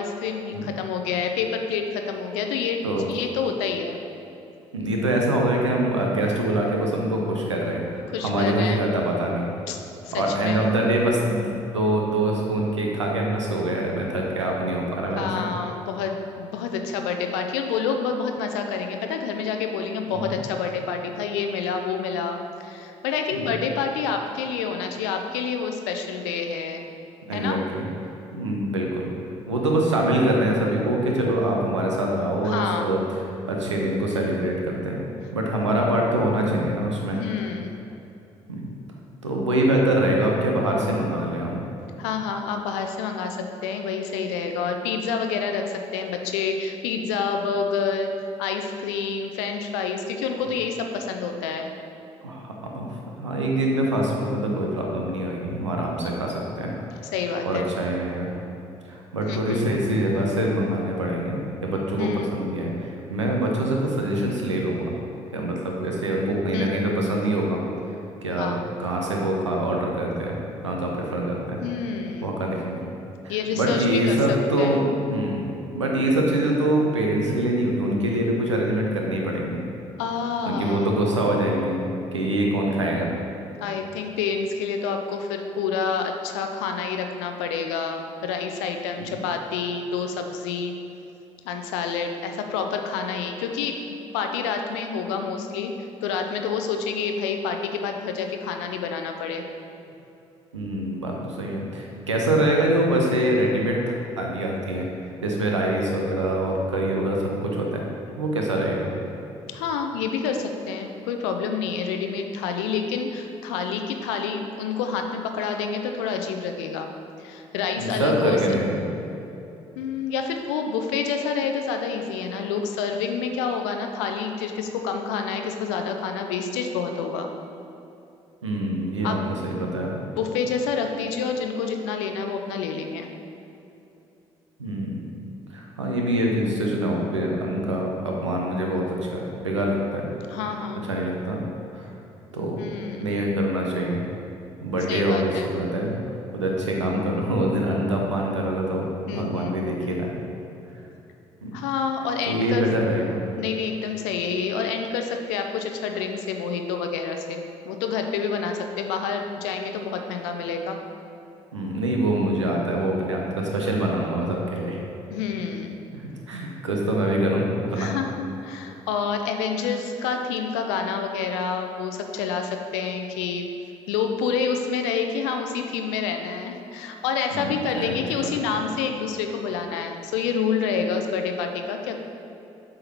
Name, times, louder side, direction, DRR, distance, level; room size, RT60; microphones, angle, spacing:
voice 1, 0.0-2.8 3.1-4.0 8.1-8.8 9.7-9.8 10.0-10.6 15.2-26.8 27.3-27.6 32.4-32.9 37.2-37.8 42.0-48.1 48.4-51.7 57.1-57.6 59.3-59.6 62.0-62.3 66.5-66.7 68.4-68.6 71.6-72.3 73.3-74.2 74.6-74.7 80.0-80.9 83.6-90.8 91.4-95.7 96.0-99.4 109.5-116.9 117.2-118.4 119.8-127.3 129.0-129.2 129.9-133.1 140.3-140.8 142.6-143.2 144.9-145.5 149.1-149.5 151.5-152.6 153.4-160.8 165.1-165.8 167.8-173.5 173.9-182.0, left 6 dB, 70° left, 5 dB, 0.5 m, -28 dB
voice 2, 4.7-9.5 10.1-11.5 11.7-15.4 20.1-20.4 23.3-23.5 27.3-29.1 29.5-33.0 33.5-35.0 35.3-37.2 38.5-38.7 39.2-41.6 52.2-56.7 57.4-58.3 58.9-64.9 65.3-67.6 68.2-70.3 70.6-71.6 72.2-72.8 73.2-74.8 75.1-79.6 80.5-81.8 82.1-83.1 89.0-89.2 100.5-103.8 104.2-107.8 108.2-108.9 117.8-118.8 128.4-130.0 134.6-135.0 135.5-140.1 140.9-141.4 141.7-141.9 142.3-142.6 143.0-144.0 144.6-146.0 146.3-150.1 151.4-151.5 152.3-153.2 161.5-164.8 165.9-167.9 177.3-178.3, right 1 dB, 85° right, 0 dB, 0.7 m, -24 dB
7.8 x 3.8 x 4.4 m, 2.8 s
figure-of-eight pair, 45°, 15 cm